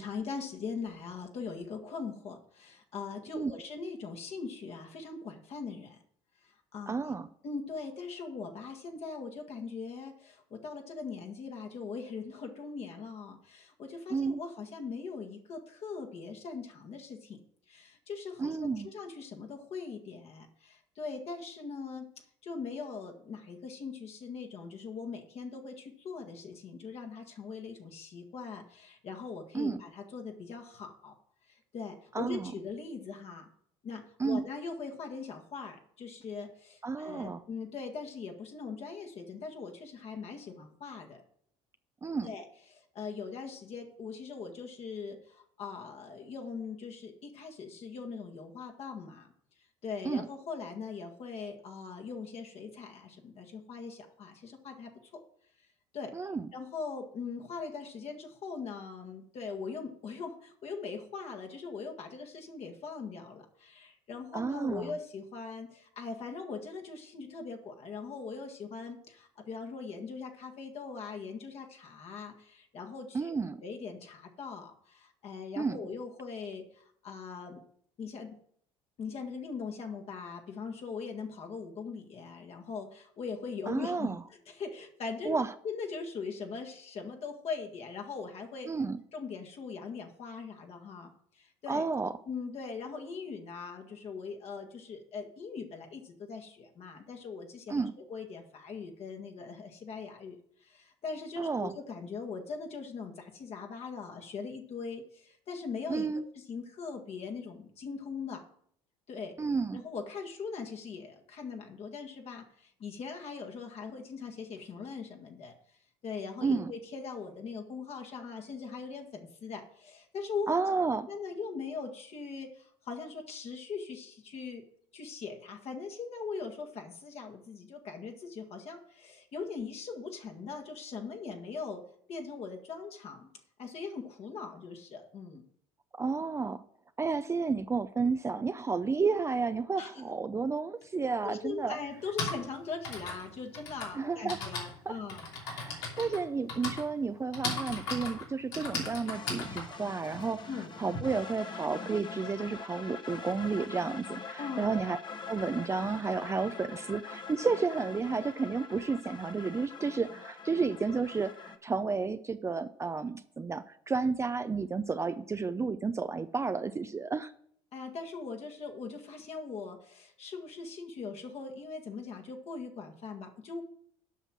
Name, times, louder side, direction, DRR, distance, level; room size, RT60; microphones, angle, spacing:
voice 1, 0.0-6.0 6.4-7.0 7.4-17.4 17.7-22.1 22.4-31.1 31.5-33.5 33.8-41.2 42.2-49.3 49.8-55.2 55.9-56.1 56.5-77.6 78.0-78.3 79.0-85.4 85.6-88.7 89.1-91.8 92.3-97.8 98.1-108.4 109.1-109.4 109.7-115.5 116.0-120.5 121.1-124.6 124.9-133.3 133.6-135.4 139.8-140.0 141.2-145.2 150.5-150.7 154.4-154.7 167.7-173.6, left 5 dB, 50° left, 3 dB, 1.7 m, -41 dB
voice 2, 6.9-7.3 14.1-14.4 18.4-18.9 29.5-29.8 32.1-32.4 34.2-34.4 36.8-37.4 42.0-42.3 50.0-50.3 56.1-56.4 64.3-64.9 73.1-73.6 75.6-75.8 83.7-84.2 85.2-85.5 88.7-89.0 91.7-92.1 97.7-97.9 101.4-101.7 105.9-106.2 109.4-109.8 116.4-116.7 120.5-121.1 136.0-136.6 137.0-141.8 144.0-144.4 144.9-145.0 145.5-150.4 150.8-155.0 155.3-167.3, right 4 dB, 20° right, 10 dB, 0.5 m, -31 dB
Typing, 140.8-140.9 141.9-151.0, left 3 dB, 90° left, 3.0 m, -38 dB
sound 1, 149.1-161.6, left 5 dB, 35° left, 1.1 m, -44 dB
8.3 x 5.7 x 7.5 m, 0.65 s
supercardioid pair, 80°, 13 cm